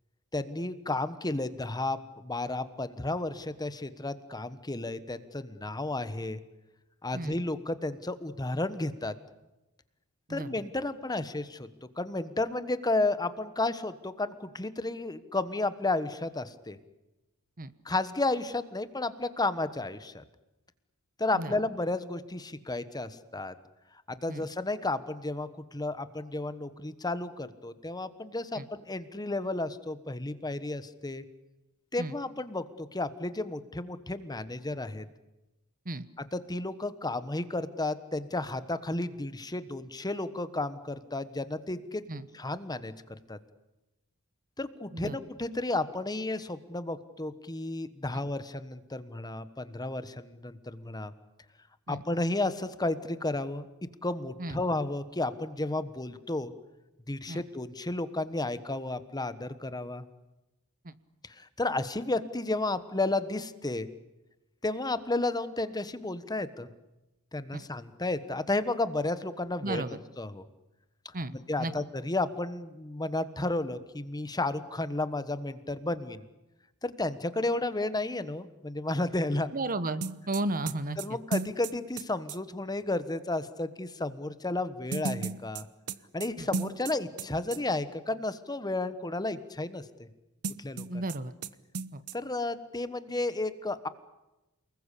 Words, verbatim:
त्यांनी काम केलंय दहा, बारा, पंधरा वर्ष त्या क्षेत्रात काम केलंय. त्यांचं नाव आहे. हं. आजही लोकं त्यांचं उदाहरण घेतात. तर हं. मेंटर आपण असेच शोधतो. कारण मेंटर म्हणजे क आपण का शोधतो? कारण कुठलीतरी कमी आपल्या आयुष्यात असते. हं. खाजगी आयुष्यात नाही, पण आपल्या कामाच्या आयुष्यात. तर आपल्याला बरं. बऱ्याच गोष्टी शिकायच्या असतात. आता हं. जसं नाही का आपण जेव्हा कुठलं आपण जेव्हा नोकरी चालू करतो, तेव्हा आपण जसं हं. आपण एंट्री लेव्हल असतो, पहिली पायरी असते. हं. तेव्हा आपण बघतो, की आपले जे मोठे-मोठे मॅनेजर आहेत, हं. आता ती लोकं कामही करतात. त्यांच्या हाताखाली दीडशे दोनशे लोकं काम करतात, ज्यांना ते इतके हं. छान मॅनेज करतात. तर कुठे ना बरं. कुठेतरी आपणही हे स्वप्न बघतो, की दहा वर्षांनंतर म्हणा, पंधरा वर्षांनंतर म्हणा, हं. आपणही असंच काहीतरी करावं, इतकं हं. मोठं व्हावं, की आपण जेव्हा बोलतो दीडशे हं. दोनशे लोकांनी ऐकावं, आपला आदर करावा. हं. तर अशी व्यक्ती जेव्हा आपल्याला दिसते, तेव्हा आपल्याला जाऊन त्यांच्याशी बोलता येतं. त्यांना हं. सांगता येतं. आता हे बघा बऱ्याच लोकांना वेळ बरोबर. नसतो अहो. हं. म्हणजे आता नक्की. जरी आपण मनात ठरवलं, की मी शाहरुख खानला माझा मेंटर बनवीन, तर त्यांच्याकडे एवढा वेळ नाहीये ना हो, म्हणजे मला द्यायला. बरोबर. हो ना. तर मग नक्कीच. कधी-कधी ती समजूत होणंही गरजेचं असतं, की समोरच्याला वेळ आहे का? आणि समोरच्याला इच्छा जरी आहे का? कारण नसतो वेळ आणि कोणाला इच्छाही नसते कुठल्या लोकांना. बरोबर. हो. तर अ, ते म्हणजे एक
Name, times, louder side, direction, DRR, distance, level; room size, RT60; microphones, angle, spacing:
voice 1, 0.3-6.4 7.0-9.1 10.3-11.7 12.0-16.8 17.8-20.2 21.2-23.5 24.1-31.2 31.9-35.0 36.3-42.0 42.3-42.9 43.3-43.4 44.6-51.1 51.9-53.7 54.0-56.5 57.1-60.0 61.3-63.9 64.6-66.7 67.3-69.8 70.2-70.4 71.3-76.2 76.8-79.5 81.0-85.7 86.1-90.1 90.6-91.0 92.1-93.9, left 2 dB, 20° left, 12 dB, 1.3 m, -32 dB
voice 2, 69.6-70.0 71.1-71.7 79.5-81.0 86.4-86.5 90.9-91.3 91.9-92.0, right 2 dB, 40° right, 13 dB, 1.2 m, -34 dB
sound 1, 80.0-82.4 84.9-87.3 87.5-87.6 90.4-91.2 91.4-91.5 91.7-92.1, right 3 dB, 80° right, 1.0 m, -35 dB
29.0 x 20.5 x 8.4 m, 0.98 s
head